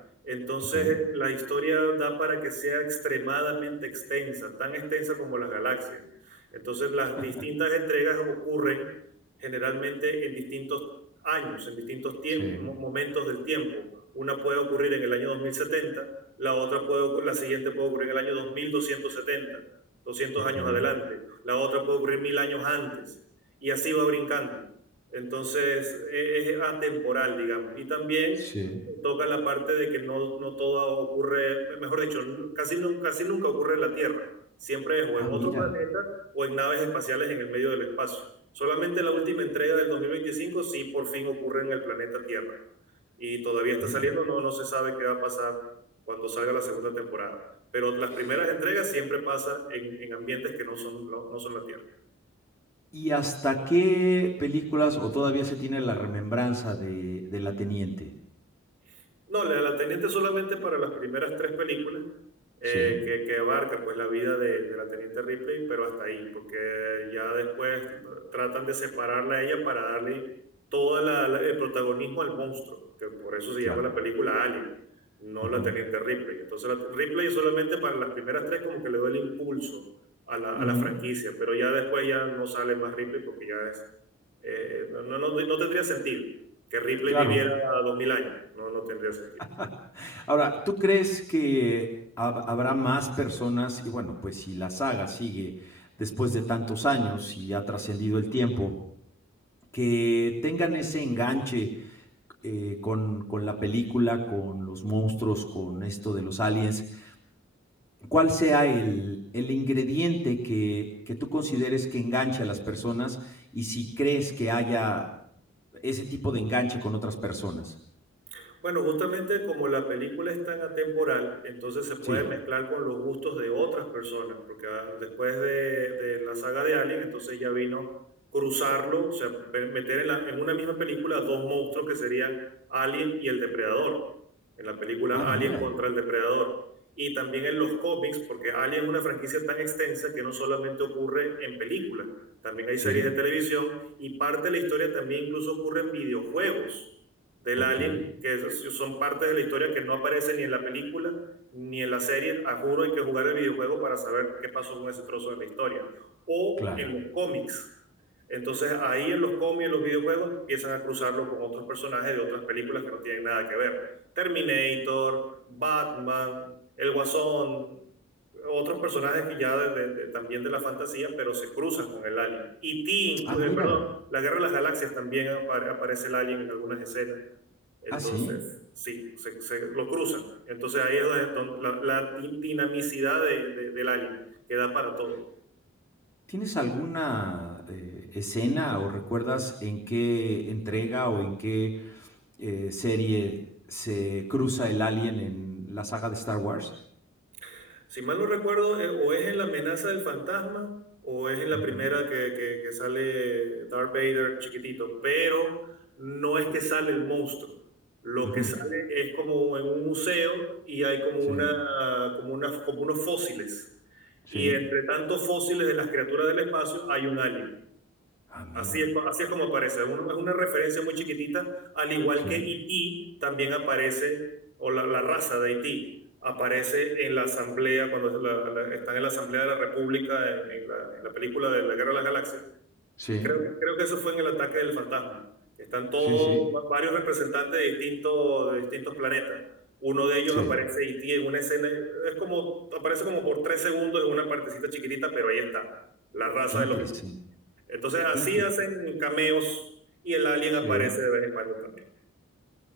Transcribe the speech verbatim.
Entonces, la historia da para que sea extremadamente extensa, tan extensa como las galaxias. Entonces, las distintas entregas ocurren generalmente en distintos años, en distintos tiempos, Sí. momentos del tiempo. Una puede ocurrir en el año dos mil setenta, la otra puede, la siguiente puede ocurrir en el año dos mil doscientos setenta, doscientos años Ujú. adelante, la otra puede ocurrir mil años antes, y así va brincando. Entonces, e- es atemporal, digamos. Y también Sí. toca la parte de que no, no todo ocurre, mejor dicho, casi, nu- casi nunca ocurre en la Tierra. Siempre es o en Ah, otro mira. planeta o en naves espaciales en el medio del espacio. Solamente la última entrega del dos mil veinticinco sí por fin ocurre en el planeta Tierra. Y todavía está Mira. saliendo, no, no se sabe qué va a pasar cuando salga la segunda temporada. Pero las primeras entregas siempre pasan en, en ambientes que no son, no, no son la Tierra. ¿Y hasta qué películas o todavía se tiene la remembranza de de La Teniente? No, la, la teniente solamente para las primeras tres películas, eh, Sí. que, que abarca pues la vida de, de la teniente Ripley, pero hasta ahí, porque ya después tratan de separarla a ella para darle todo el protagonismo al monstruo, que por eso se llama la Claro. película Alien, no la Ujú. teniente Ripley. Entonces la Ripley solamente para las primeras tres como que le da el impulso a la, a la Ujú. franquicia, pero ya después ya no sale más Ripley porque ya es, eh, no, no, no, no tendría sentido que Ripley viviera Claro. a dos mil años, no, no tendría sentido. Ahora, ¿tú crees que hab habrá más personas? Y bueno, pues si la saga sigue después de tantos años y ha trascendido el tiempo, que tengan ese enganche eh, con, con la película, con los monstruos, con esto de los aliens, ¿cuál sea el, el ingrediente que, que tú consideres que enganche a las personas y si crees que haya ese tipo de enganche con otras personas? Bueno, justamente como la película es tan atemporal, entonces se puede Sí, mezclar con los gustos de otras personas, porque ah, después de, de la saga de Alien, entonces ya vino cruzarlo, o sea, pe- meter en, la- en una misma película dos monstruos que serían Alien y el Depredador, en la ah, película Alien mira, contra el Depredador. Y también en los cómics, porque Alien es una franquicia tan extensa que no solamente ocurre en películas, también hay series de sí, televisión y parte de la historia también incluso ocurre en videojuegos del ok, Alien, que es- son parte de la historia que no aparece ni en la película ni en la serie. A juro hay que jugar el videojuego para saber qué pasó con ese trozo de la historia. O en los claro, cómics. Entonces ahí en los cómics, en los videojuegos, empiezan a cruzarlo con otros personajes de otras películas que no tienen nada que ver. Terminator, Batman, El Guasón, otros personajes que ya de- de- de- también de la fantasía, pero se cruzan con el alien. Y T, ah, eh, mira, perdón, la Guerra de las Galaxias también apare- aparece el alien en algunas escenas. ah, sí, Entonces, sí, se, se lo cruzan. Entonces ahí es donde donde la, la di- dinamicidad de- de- del alien, que da para todo. ¿tienes alguna eh, escena o recuerdas en qué entrega o en qué eh, serie se cruza el alien en la saga de Star Wars? Si mal no recuerdo, eh, o es en La amenaza del fantasma o es en la Ujú. primera que, que- que sale Darth Vader chiquitito, pero no es que sale el monstruo. Lo que Ujú. sale es como en un museo y hay como, Sí, una, como, una- como unos fósiles. Y entre sí. tantos fósiles de las criaturas del espacio hay un alien. Ah, Así es, mira. co- así es como aparece. Es un- es una referencia muy chiquitita, al igual que Sí. E T también aparece, o la, la raza de E T aparece en la asamblea, cuando la- la- están en la Asamblea de la República en, en la, en la película de la Guerra de las Galaxias. Creo, Sí. creo que eso fue en el ataque del fantasma. Están Sí, todos, va- sí. varios representantes de distintos, de distintos planetas. Uno de ellos Sí. aparece E T en una escena, es como, aparece como por tres segundos en una partecita chiquitita, pero ahí está, la Qué raza de los E T. interesante. Entonces Qué así interesante. hacen cameos y el alien aparece de Sí. vez en cuando también.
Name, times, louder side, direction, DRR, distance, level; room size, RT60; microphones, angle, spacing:
voice 1, 0.2-6.0 6.3-8.9 9.4-10.8 11.2-13.8 14.1-16.1 16.4-19.6 20.1-23.1 23.6-24.6 25.1-28.4 28.9-34.2 34.6-36.0 36.3-38.2 38.5-42.4 43.2-45.6 46.1-47.4 47.7-51.8 59.3-62.0 62.6-70.2 70.7-72.6 73.0-74.7 75.2-79.8 80.3-83.7 84.4-86.2 86.7-89.4 118.3-124.4 124.6-127.8 128.3-132.4 132.7-134.0 134.6-136.5 137.0-142.1 142.4-143.7 144.0-146.9 147.4-148.0 148.2-151.1 151.5-155.8 156.3-157.7 158.3-163.7 164.2-165.2 165.5-166.5 166.8-167.8 168.3-173.8 174.1-177.2 177.8-178.4 178.8-184.1 184.5-185.2 197.4-200.7 201.0-205.5 206.0-207.5 208.0-213.6 214.0-217.4 218.5-221.4 221.7-222.9 223.2-224.2 224.6-225.8 226.2-232.4 233.2-235.2 235.7-239.4 239.8-242.5 242.7-245.6 246.1-246.8 247.7-249.6 250.0-251.8, right 3 dB, 40° right, 2 dB, 5.8 m, -28 dB
voice 2, 28.4-28.8 35.2-35.7 43.8-44.1 52.9-58.1 62.6-63.0 73.6-73.8 75.4-75.7 80.6-80.9 87.1-87.4 89.6-89.7 89.9-91.9 92.2-98.7 99.7-102.0 102.4-107.1 108.1-115.1 115.7-117.7 122.0-122.2 135.1-135.7 142.8-143.1 147.6-148.1 156.6-156.8 173.3-173.8 177.9-178.3 186.3-192.1 192.4-193.3 193.7-196.7 201.5-201.9 208.2-208.5 211.3-211.4 214.3-214.6 218.3-218.8 222.2-222.5 233.0-233.4 236.0-236.4 240.4-240.5 246.5-247.1 248.1-248.3 250.6-250.9, equal, 15° left, 1 dB, 3.5 m, -28 dB
28.5 x 19.0 x 6.4 m, 0.64 s
head